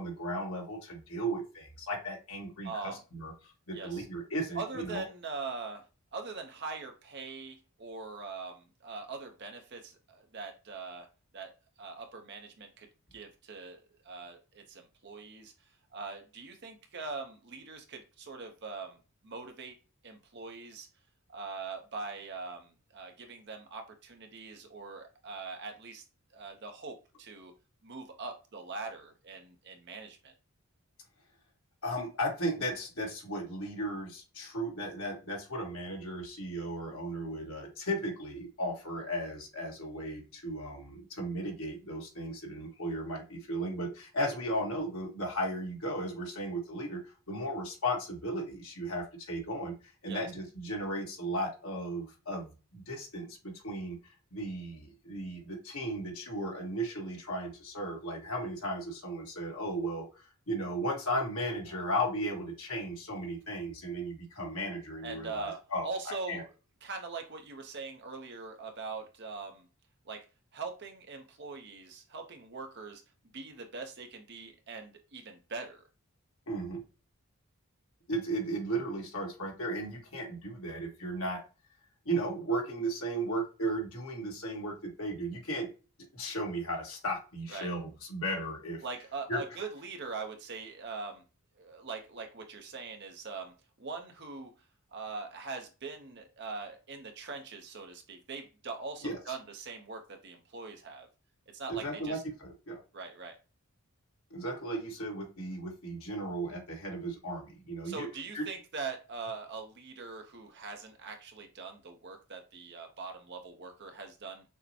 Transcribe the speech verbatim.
on the ground level to deal with things like that angry Um, customer that the yes. leader isn't, Other you know? than, uh, other than higher pay or, um, uh, other benefits, uh, that, uh, that, uh, upper management could give to, uh, its employees, uh, do you think, um, leaders could sort of, um, motivate employees, uh, by, um, uh, giving them opportunities or, uh, at least, uh, the hope to move up the ladder in in management? Um, I think that's that's what leaders true that that that's what a manager, C E O, or owner would uh, typically offer as as a way to um to mitigate those things that an employer might be feeling. But as we all know, the, the higher you go, as we're saying with the leader, the more responsibilities you have to take on, and that Yes. just generates a lot of of distance between the the the team that you were initially trying to serve. Like how many times has someone said, "Oh well, you know, once I'm manager, I'll be able to change so many things," and then you become manager and you And realize, uh, oh, I can't. also, kind of like what you were saying earlier about um, like helping employees, helping workers be the best they can be and even better. Mhm. It, it it literally starts right there, and you can't do that if you're not, you know, working the same work or doing the same work that they do. You can't show me how to stock these Right. shelves better if Like a, a you're. good leader, I would say, um, like like what you're saying is um, one who uh, has been uh, in the trenches, so to speak. They've do- also Yes, done the same work that the employees have. It's not like they exactly like just you said. Yeah. right, right. Exactly like you said with the with the general at the head of his army. You know, So, you're do you you're think that uh, a leader who hasn't actually done the work that the uh, bottom level worker has done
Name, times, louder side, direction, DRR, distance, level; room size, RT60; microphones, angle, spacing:
voice 1, 0.0-3.3 3.7-5.0 31.8-47.0 47.3-49.7 50.0-54.0 54.3-66.4 76.5-76.8 78.1-81.4 82.0-85.7 86.1-88.8 89.3-89.4 99.0-99.2 101.7-102.8 104.3-108.1 108.3-108.4, right 1 dB, 70° left, -1 dB, 1.6 m, -35 dB
voice 2, 2.6-3.0 3.7-4.1 4.5-5.8 6.1-11.1 11.3-11.5 11.8-15.5 15.9-19.7 20.0-20.9 21.3-26.0 26.3-27.5 27.8-30.3 50.1-50.3 61.7-61.8 65.0-65.6 65.8-66.4 66.8-69.7 70.0-70.2 70.5-73.0 73.3-75.8 87.5-87.7 88.8-91.2 91.6-94.5 94.9-101.1 101.5-102.2 102.9-103.4 107.8-114.4, right 4 dB, 55° right, 4 dB, 0.8 m, -42 dB
6.4 x 2.1 x 2.8 m, 0.32 s
head